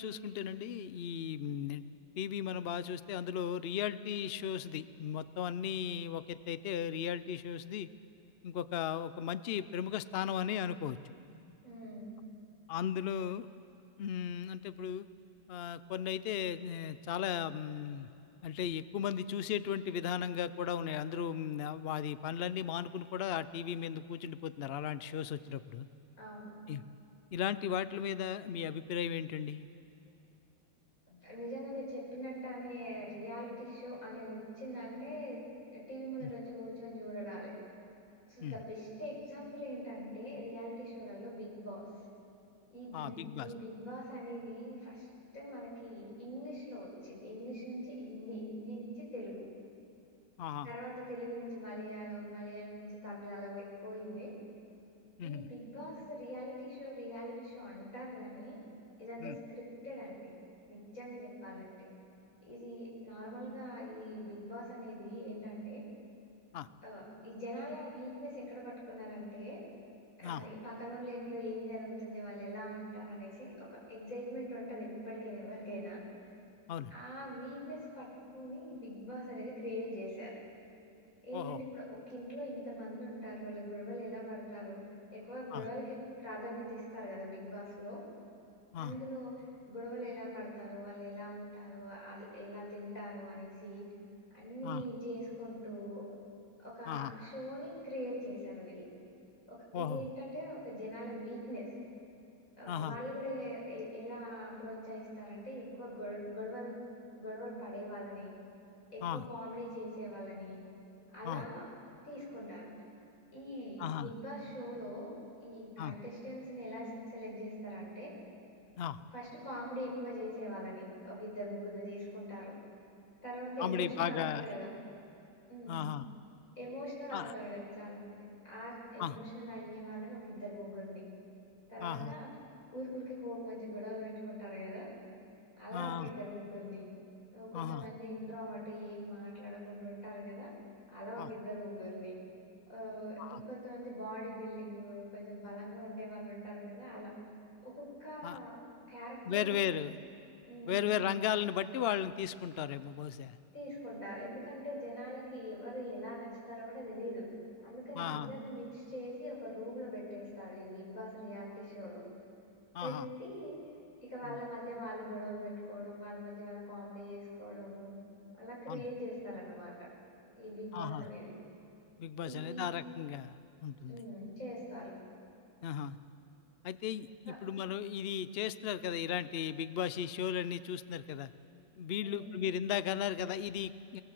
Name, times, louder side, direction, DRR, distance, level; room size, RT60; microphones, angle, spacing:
voice 1, 0.0-1.8 2.2-7.9 8.4-11.0 12.7-13.5 14.0-15.1 15.5-18.1 18.4-25.9 26.7-26.8 27.3-29.7 36.2-36.3 38.4-38.6 42.9-43.5 50.4-50.7 55.2-55.5 59.2-59.4 66.5-66.7 70.2-70.5 76.7-76.9 81.3-81.6 85.5-85.6 88.7-89.0 94.6-94.8 96.9-97.1 99.7-100.0 102.7-103.0 109.0-109.2 111.2-111.4 113.8-114.1 115.8-115.9 118.8-119.0 123.6-124.5 125.7-126.0 127.1-127.3 129.0-129.2 131.8-132.1 135.7-136.1 137.5-137.9 141.2-141.3 143.2-143.4 148.2-148.4 149.3-150.0 150.7-153.4 157.9-158.3 162.7-163.1 164.2-164.4 168.7-168.8 170.7-171.0 172.0-173.3 173.6-174.0 175.6-176.0 176.6-181.3 181.8-184.0, left 9 dB, 80° left, 14 dB, 0.5 m, -36 dB
voice 2, 11.6-12.1 26.2-26.6 31.1-35.4 35.7-37.5 38.3-41.8 42.7-45.1 45.3-49.4 50.6-54.4 55.2-58.6 59.0-60.3 60.7-61.9 62.4-65.8 66.8-69.6 70.2-76.0 76.9-80.4 81.2-88.0 88.8-93.8 94.3-96.1 96.6-98.9 99.5-101.7 102.6-106.8 107.1-108.3 108.9-110.6 111.1-111.7 112.0-112.7 113.3-115.1 115.4-118.2 119.1-122.5 123.2-124.7 125.5-125.9 126.6-128.1 128.4-131.0 131.7-132.3 132.7-134.9 135.6-136.8 137.3-140.5 140.9-142.1 142.7-147.1 147.6-149.6 150.4-150.9 153.5-157.3 157.6-162.0 162.8-163.6 164.0-168.0 168.4-169.8 170.4-171.3 172.2-172.7 173.9-175.0 177.3-177.4 182.0-182.4, equal, 50° left, -4 dB, 6.4 m, -43 dB
23.5 x 19.5 x 7.6 m, 2.7 s
omnidirectional pair, 1.8 m